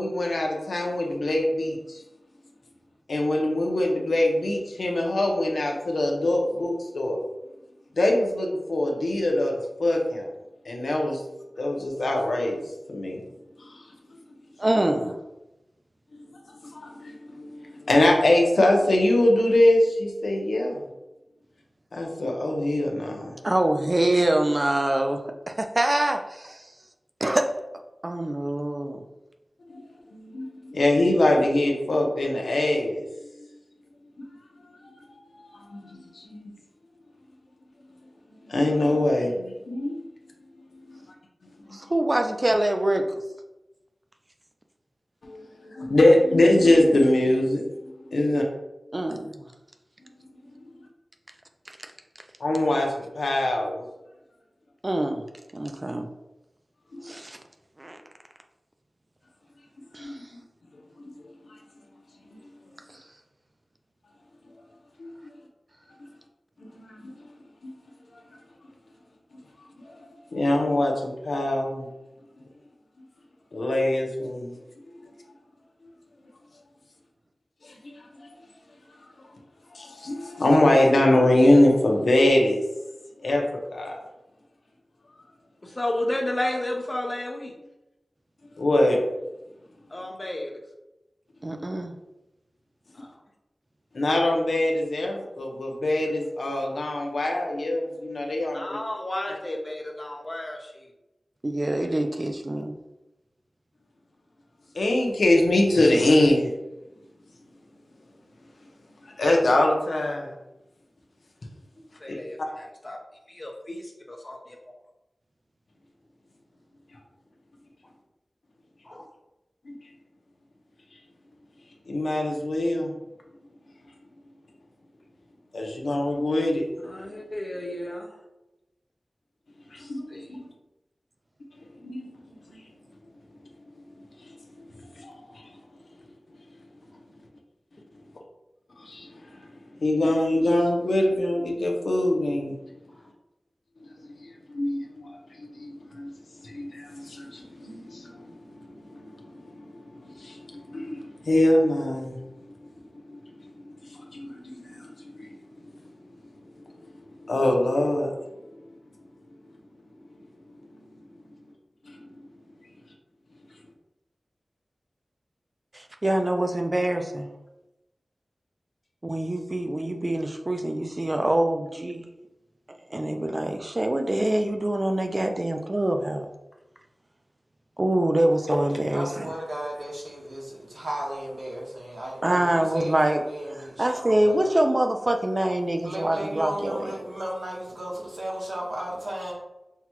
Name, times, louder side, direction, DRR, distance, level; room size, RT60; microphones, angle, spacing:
voice 1, 0.0-2.0 3.1-7.2 8.0-9.5 9.8-10.3 10.7-11.2 11.6-12.6 12.9-13.2 13.6-13.8 16.7-20.8 21.9-23.3 29.7-29.8 30.1-33.0 34.2-34.3 34.8-35.0 35.5-36.5 38.5-40.0 40.7-41.0 41.7-41.9 45.2-48.4 50.4-50.5 52.4-53.8 56.9-57.0 60.0-60.2 65.0-65.1 66.7-67.1 69.3-69.4 69.9-70.0 70.3-71.9 73.5-74.5 74.9-75.0 78.2-78.3 79.7-82.6 83.2-83.4 83.7-84.0 88.6-89.0 93.9-98.8 104.7-106.5 109.2-110.3 112.1-112.2 119.6-119.7 121.9-122.9 125.5-126.6 129.7-130.5 131.8-132.1 132.5-132.6 134.8-135.4 138.9-139.1 139.8-142.6 144.5-145.1 145.5-146.1 146.4-148.3 148.7-152.2 152.9-153.2 153.9-155.3 157.2-158.1, left 1 dB, 85° left, 1 dB, 0.7 m, -23 dB
voice 2, 14.6-15.2 23.4-26.7 27.2-27.5 28.0-29.0 41.7-43.2 48.9-49.5 54.8-55.3 55.5-56.1 57.0-57.4 57.8-58.0 59.9-60.2 91.4-91.9 101.4-102.7 165.7-167.3 169.0-172.1 172.9-176.3 177.8-179.1 182.2-183.2 183.6-187.0, right 1 dB, 30° right, 5 dB, 0.4 m, -25 dB
voice 3, 85.6-87.6 89.9-90.6 92.9-93.1 98.5-100.9 112.0-113.0 113.3-114.7 118.8-119.0 126.8-128.2 129.7-130.3 142.9-143.0, left 1 dB, 35° left, 0 dB, 0.7 m, -33 dB
voice 4, 178.9-184.6 185.8-189.3, right 1 dB, 75° right, -4 dB, 1.2 m, -35 dB
5.6 x 2.3 x 2.9 m, 0.95 s
wide cardioid pair, 85°, 0 cm